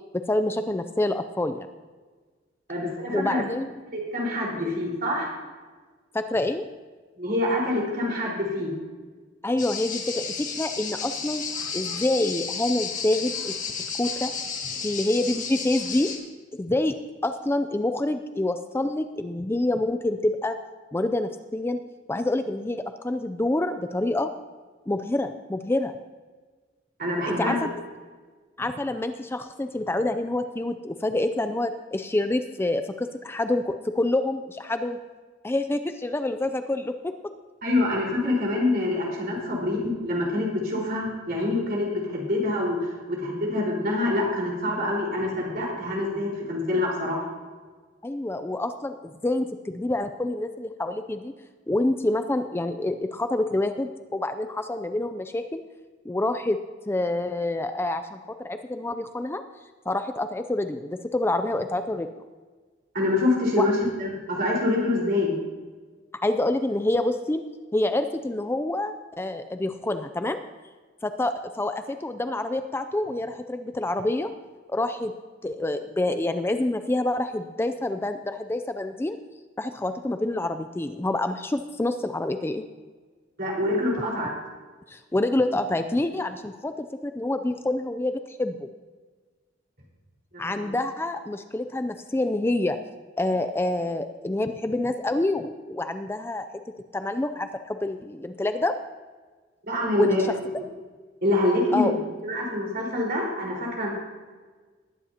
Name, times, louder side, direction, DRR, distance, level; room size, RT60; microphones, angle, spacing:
voice 1, 0.1-1.7 3.1-3.7 4.5-4.7 6.1-6.7 9.4-11.4 11.7-13.5 14.0-14.3 14.8-16.1 16.6-16.9 17.2-20.6 20.9-21.8 22.1-24.3 24.9-25.9 27.3-27.7 28.6-35.0 35.4-37.1 48.0-51.3 51.7-55.6 56.1-56.6 56.9-59.4 59.9-62.2 63.6-63.7 66.2-67.4 67.7-70.4 71.0-74.3 74.7-75.1 75.4-79.2 79.6-82.6 84.9-88.7 90.4-92.8 93.2-96.5 96.9-98.7 100.0-100.4 101.7-101.9, left 2 dB, 10° left, 8 dB, 0.4 m, -27 dB
voice 2, 2.7-3.4 3.9-5.3 7.2-8.7 27.0-27.6 37.6-47.2 62.9-65.3 83.4-84.3 90.3-90.7 99.7-100.2 101.2-101.9 102.2-103.9, left 2 dB, 55° right, -4 dB, 4.4 m, -26 dB
Cicadas Street Atmos and Apartment Voices Murano, 9.6-16.2, left 5 dB, 45° left, 1.8 m, -32 dB
20.0 x 9.9 x 2.8 m, 1.4 s
head